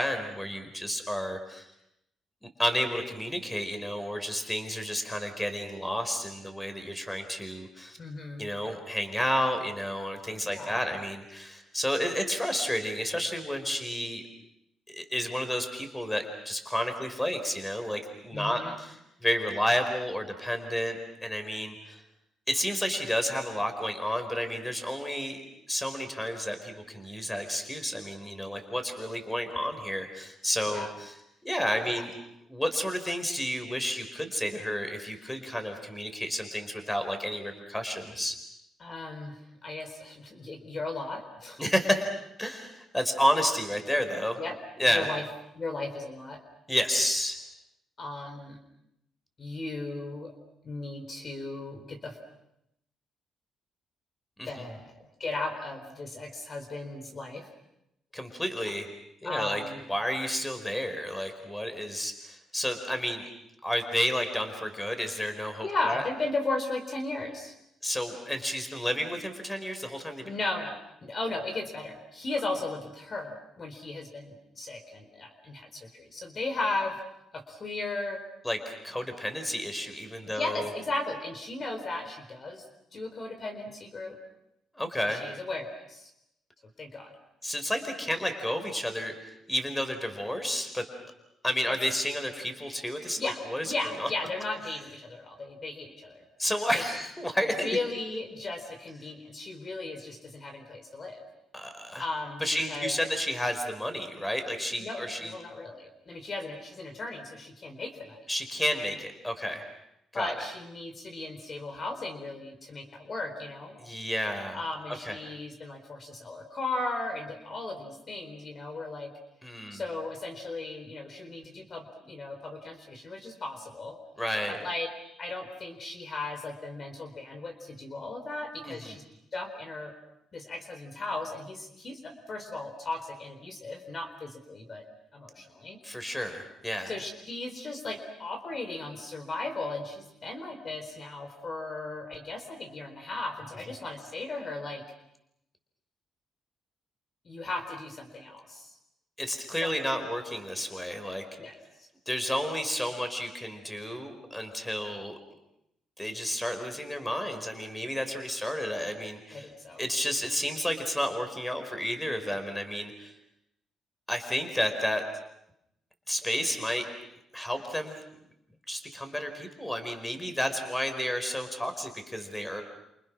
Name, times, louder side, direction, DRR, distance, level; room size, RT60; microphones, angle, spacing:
voice 1, 0.0-1.7 2.4-8.0 8.4-14.3 14.9-22.0 22.5-25.4 25.7-31.1 31.4-32.1 32.5-38.3 41.6-42.1 42.4-44.4 44.8-45.1 46.7-47.4 54.4-54.5 58.1-58.9 59.2-59.6 59.9-63.3 63.6-66.0 67.8-70.2 78.4-78.6 78.8-80.7 84.8-85.2 87.4-90.8 91.4-94.1 96.4-97.8 101.5-102.1 102.4-105.3 108.3-109.7 110.1-110.3 113.8-114.6 114.9-115.2 119.4-119.8 124.2-124.6 128.6-128.9 135.8-136.9 149.2-151.2 152.1-155.2 156.0-159.5 159.8-163.1 164.1-165.0 166.1-166.9 167.3-168.0 168.7-172.6, equal, 10° left, 6 dB, 4.8 m, -31 dB
voice 2, 8.0-8.5 10.4-10.9 18.3-18.8 30.6-30.9 31.9-32.1 38.8-41.6 44.4-44.5 44.9-45.2 45.5-46.4 48.0-48.6 49.4-50.3 50.6-52.2 54.5-54.9 55.2-57.5 59.2-59.8 65.6-67.5 70.2-77.0 77.3-78.2 80.3-82.7 82.9-84.2 85.0-86.1 86.8-87.1 91.7-91.8 93.2-96.2 96.7-96.8 97.6-101.2 102.0-103.0 104.8-108.3 110.1-113.8 114.5-119.1 119.7-124.0 124.5-124.9 125.2-129.0 129.3-129.9 130.3-134.8 135.1-135.8 136.9-144.8 147.2-148.7 149.6-149.7 151.4-151.9 159.3-159.8, left 2 dB, 40° left, 5 dB, 4.3 m, -36 dB
30.0 x 27.5 x 6.4 m, 0.81 s
cardioid pair, 90°, 0 cm